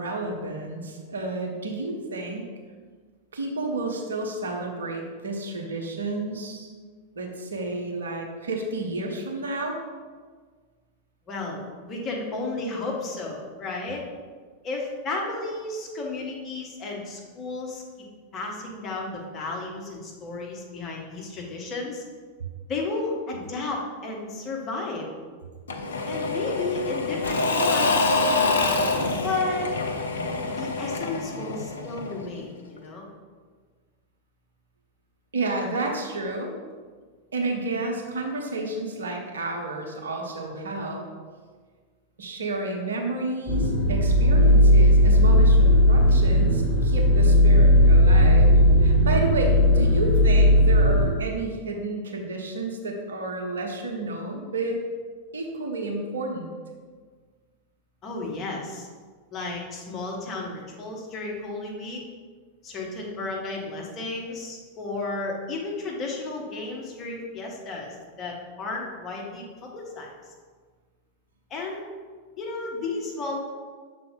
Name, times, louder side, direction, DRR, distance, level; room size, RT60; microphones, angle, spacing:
voice 1, 0.0-2.5 3.3-6.7 7.2-9.8 35.3-36.5 37.3-41.0 42.2-48.5 48.8-54.8 55.3-56.5, right 2 dB, 70° right, 1 dB, 0.8 m, -31 dB
voice 2, 11.3-14.0 14.6-18.1 18.3-22.0 22.7-25.1 26.1-28.2 29.2-29.7 30.4-33.1 58.0-58.9 59.3-62.0 62.6-70.1 71.5-71.9 72.4-73.4, left 3 dB, 30° left, -1 dB, 1.2 m, -33 dB
Engine / Mechanisms / Drill, 25.7-32.4, left 3 dB, 70° left, 0.5 m, -26 dB
sound 1, 43.5-51.1, equal, 15° left, 1.6 m, -17 dB
6.6 x 3.8 x 3.8 m, 1.5 s
figure-of-eight pair, 90°, 0 cm